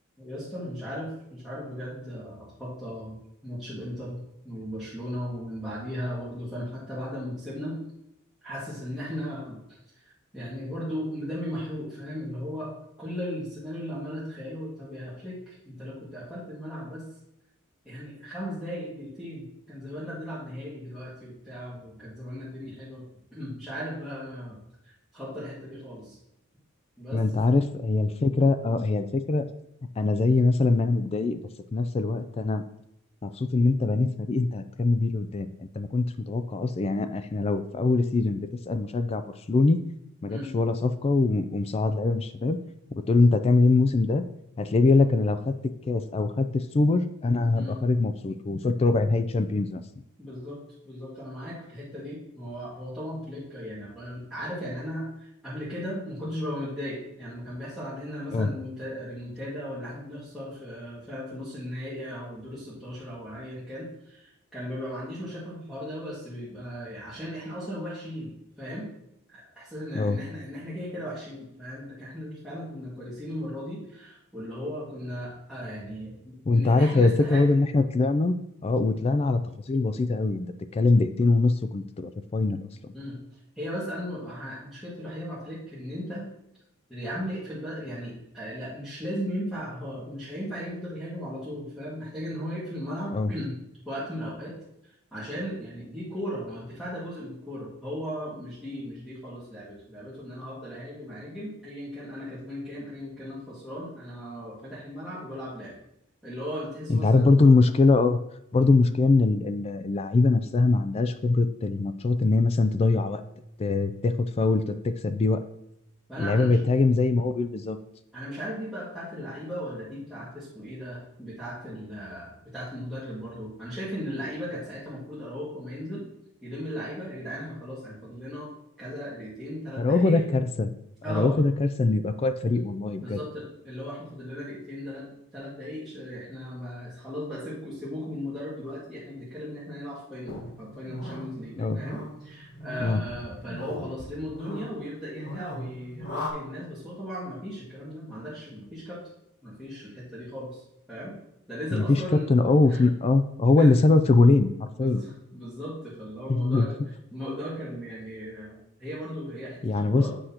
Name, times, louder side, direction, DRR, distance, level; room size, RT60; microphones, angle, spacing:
voice 1, 0.2-4.2 4.4-7.8 8.4-9.6 10.3-12.7 13.0-17.0 17.9-23.0 23.3-24.6 24.8-26.2 27.0-27.2 27.5-27.6 40.3-40.5 47.5-47.8 50.2-50.6 50.8-55.0 55.4-68.9 69.3-77.4 82.9-83.2 83.6-86.3 86.9-93.5 93.9-94.6 95.1-105.7 106.2-107.3 116.1-116.6 118.1-126.0 126.4-128.5 128.8-130.2 131.0-131.4 133.0-149.0 149.4-151.1 151.5-152.3 152.7-152.8 153.5-153.8 154.8-156.8 157.1-160.1, equal, ahead, -11 dB, 1.9 m, -37 dB
voice 2, 27.1-29.4 30.0-31.4 31.7-32.6 33.2-35.5 35.8-39.2 39.5-39.8 40.2-42.6 42.9-44.2 44.6-45.5 45.9-49.8 58.3-58.5 69.9-70.2 76.5-78.4 78.6-79.4 79.7-80.5 80.7-82.6 93.1-93.3 106.9-108.2 108.5-113.2 113.6-115.4 116.2-117.8 129.8-130.7 131.1-133.2 141.6-141.8 142.8-143.0 151.7-152.0 152.3-155.0 156.3-156.7 159.6-160.0, left 3 dB, 25° left, 10 dB, 0.3 m, -23 dB
sound 1, 140.3-146.3, left 1 dB, 45° left, 1.1 m, -39 dB
7.7 x 6.4 x 2.8 m, 0.80 s
head